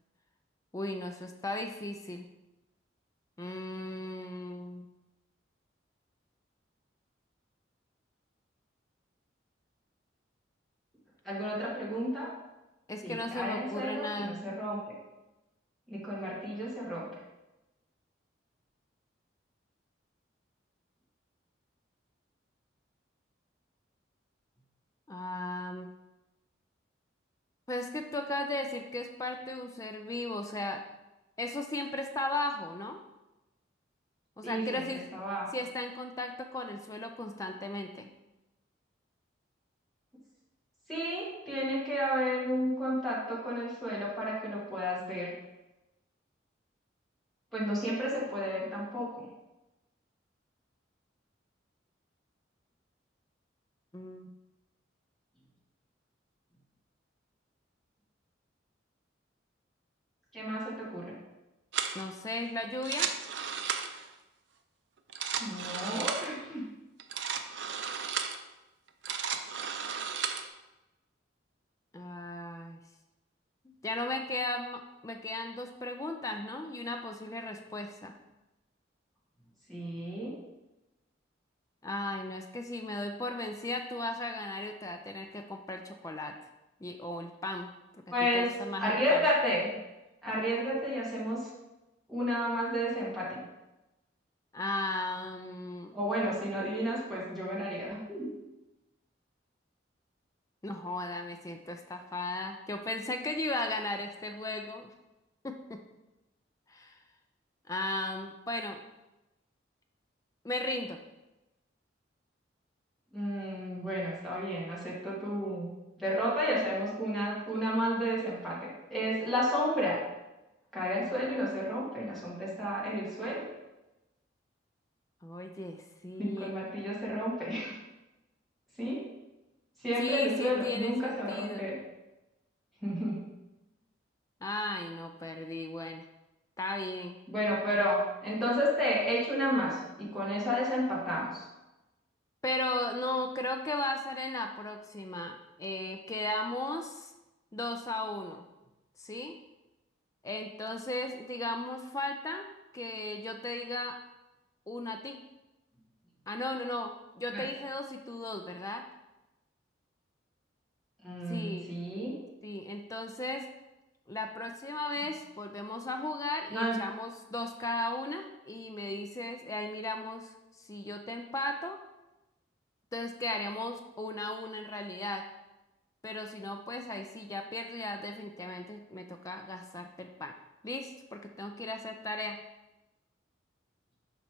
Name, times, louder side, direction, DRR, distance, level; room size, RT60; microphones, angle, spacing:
voice 1, 0.7-2.3 3.4-4.9 12.9-14.4 25.1-25.9 27.7-30.8 31.4-33.0 34.4-35.0 35.5-38.1 53.9-54.3 61.9-63.1 71.9-72.8 73.6-78.1 81.8-86.4 86.8-87.7 88.3-89.2 94.5-96.0 100.6-104.9 105.4-105.8 106.7-107.0 107.7-108.8 110.4-111.0 125.2-126.5 130.0-131.7 134.4-136.1 136.6-137.2 142.4-147.1 147.5-148.4 149.0-149.3 150.2-153.9 154.7-155.2 156.3-158.8 161.3-161.7 162.4-163.5 164.1-171.8 172.9-175.2 176.0-180.3 180.6-182.4, left 2 dB, 15° left, 5 dB, 0.4 m, -36 dB
voice 2, 11.2-12.3 13.0-15.0 15.9-17.1 34.4-34.8 35.1-35.5 40.9-45.3 47.5-49.3 60.3-61.1 65.4-66.7 79.7-80.3 88.1-88.5 88.8-89.7 90.2-91.5 92.1-93.4 95.9-98.3 113.1-115.7 116.0-120.0 120.7-123.5 126.2-127.8 128.8-129.1 129.8-131.8 132.8-133.2 137.3-141.4 157.3-157.5 161.0-162.1 166.5-166.8, equal, ahead, -8 dB, 1.9 m, -32 dB
sound 1, 61.7-62.0 62.7-64.1 65.0-66.3 67.0-68.4 68.9-70.5, right 7 dB, 70° right, 0.5 m, -34 dB
5.3 x 4.2 x 4.5 m, 0.99 s
head